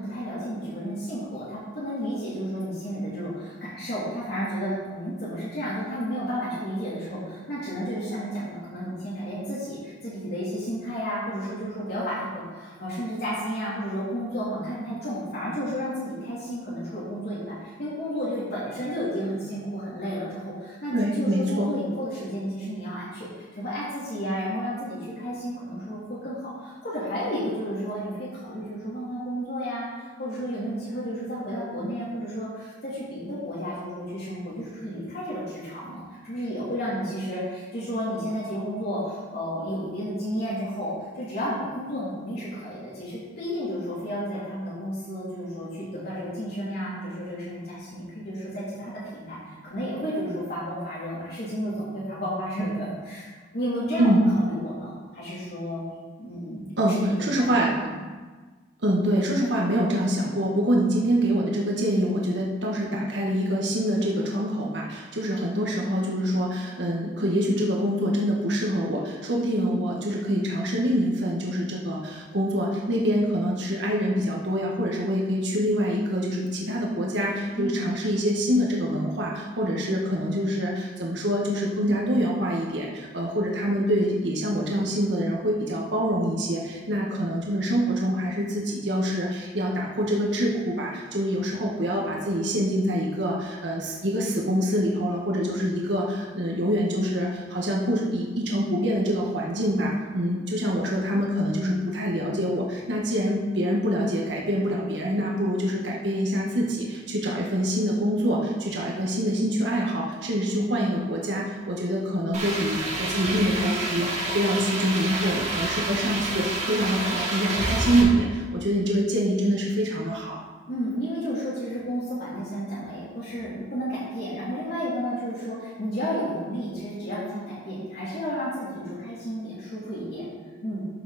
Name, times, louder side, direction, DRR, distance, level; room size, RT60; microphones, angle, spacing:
voice 1, 0.0-53.3 53.5-54.1 54.4-55.8 56.2-57.9 77.5-78.0 120.7-130.3 130.6-130.8, equal, 60° left, -9 dB, 3.2 m, -32 dB
voice 2, 20.9-21.7 54.0-54.3 56.8-57.7 58.8-120.4, equal, 80° right, -2 dB, 1.5 m, -25 dB
sound 1, 112.3-118.0, right 2 dB, 40° right, 2.3 m, -28 dB
12.5 x 6.5 x 4.2 m, 1.4 s
head